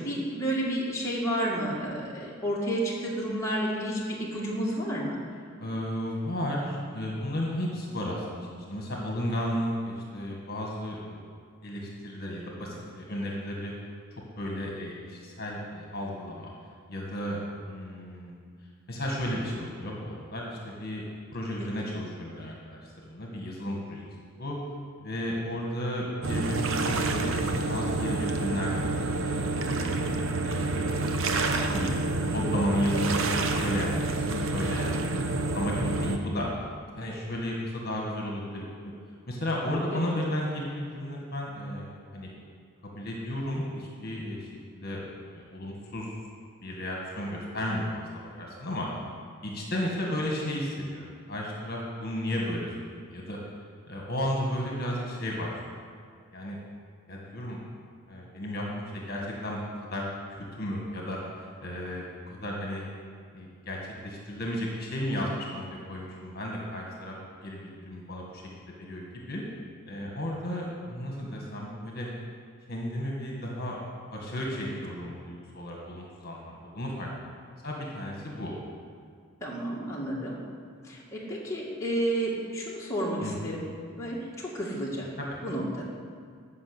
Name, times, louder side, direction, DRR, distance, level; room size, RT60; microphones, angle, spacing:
voice 1, 0.0-5.2 21.6-21.7 31.6-31.8 39.9-40.1 74.5-74.6 79.4-80.4 80.8-83.7 84.0-85.1 85.4-85.8, right 1 dB, 15° left, -5 dB, 2.0 m, -31 dB
voice 2, 5.6-11.2 11.6-13.7 14.4-16.5 16.9-17.4 17.7-18.3 18.9-21.0 21.3-24.1 24.4-24.6 25.0-30.8 31.3-32.0 32.3-36.5 36.9-38.6 39.3-42.3 42.8-45.0 45.3-46.1 46.6-48.9 49.4-52.7 53.1-53.4 53.9-55.8 56.3-56.6 57.1-57.6 58.1-60.0 60.3-62.8 63.3-67.2 67.4-69.4 69.8-72.1 72.7-73.8 74.1-77.1 77.6-78.5 83.2-83.5 85.2-85.3, left 1 dB, 45° left, -2 dB, 1.7 m, -34 dB
sound 1, 26.2-36.2, right 2 dB, 60° right, 0.9 m, -28 dB
13.0 x 5.8 x 8.2 m, 2.1 s
head